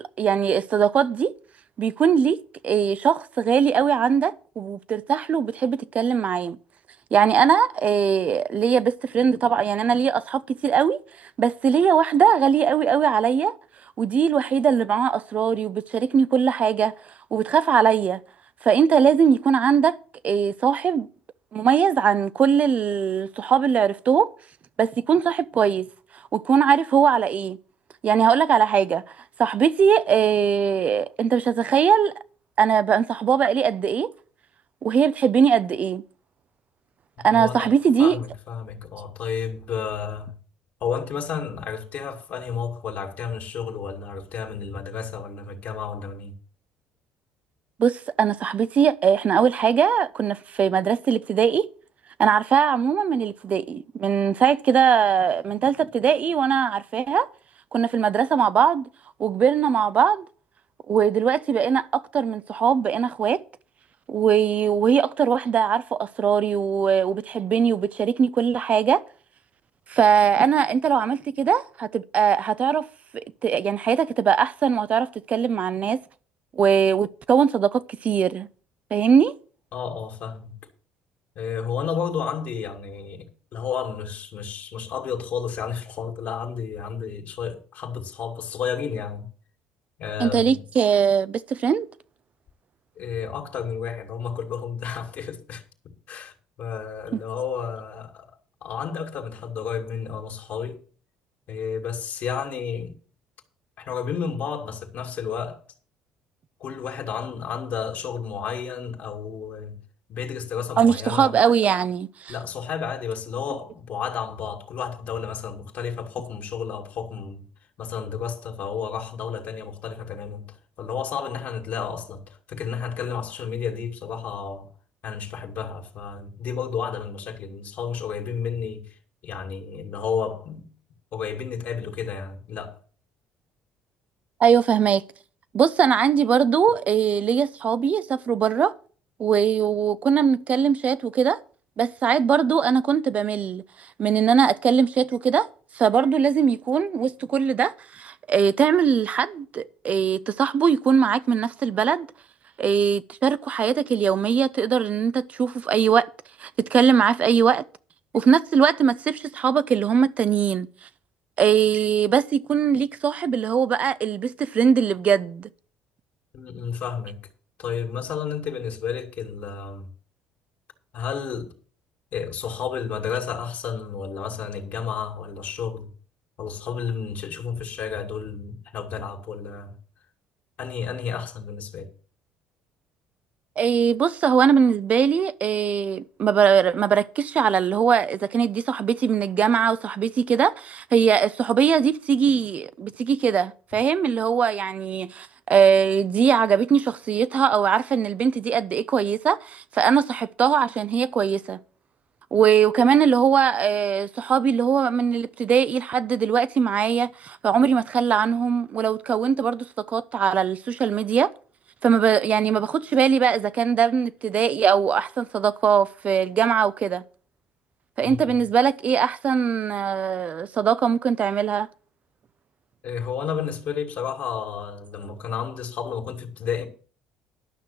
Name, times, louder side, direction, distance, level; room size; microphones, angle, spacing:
voice 1, 0.0-1.3 1.8-2.4 2.6-6.6 7.1-11.0 11.4-13.5 14.0-16.9 17.3-18.2 18.6-20.0 20.2-21.1 21.5-24.3 24.8-25.9 26.3-27.6 28.0-29.0 29.4-32.1 32.6-34.1 34.8-36.0 37.2-38.2 47.8-51.7 52.2-57.3 57.7-58.9 59.2-60.2 60.9-63.4 64.1-69.0 69.9-72.9 73.1-76.0 76.6-78.5 78.9-79.3 90.2-91.9 97.1-97.2 110.8-112.3 134.4-135.0 135.5-138.7 139.2-141.4 141.8-143.6 144.0-145.5 145.7-152.1 152.6-156.1 156.4-157.6 158.1-160.7 161.4-165.5 183.6-201.6 202.3-211.3 211.8-217.0 218.0-221.7, right 7 dB, 50° right, 0.8 m, -21 dB
voice 2, 37.2-37.7 38.0-40.4 40.8-46.4 79.7-80.6 81.4-89.3 90.0-90.7 93.0-98.3 98.6-100.8 101.5-103.0 103.8-105.6 106.6-109.8 110.1-111.4 112.3-117.4 117.8-124.7 125.0-128.9 129.2-130.6 131.1-132.8 166.3-167.3 167.6-169.9 170.9-171.5 172.1-175.9 176.4-179.8 180.6-181.9 218.0-218.4 222.8-226.7, left 7 dB, 60° left, 2.3 m, -31 dB
12.0 x 6.1 x 7.1 m
hypercardioid pair, 65°, 3 cm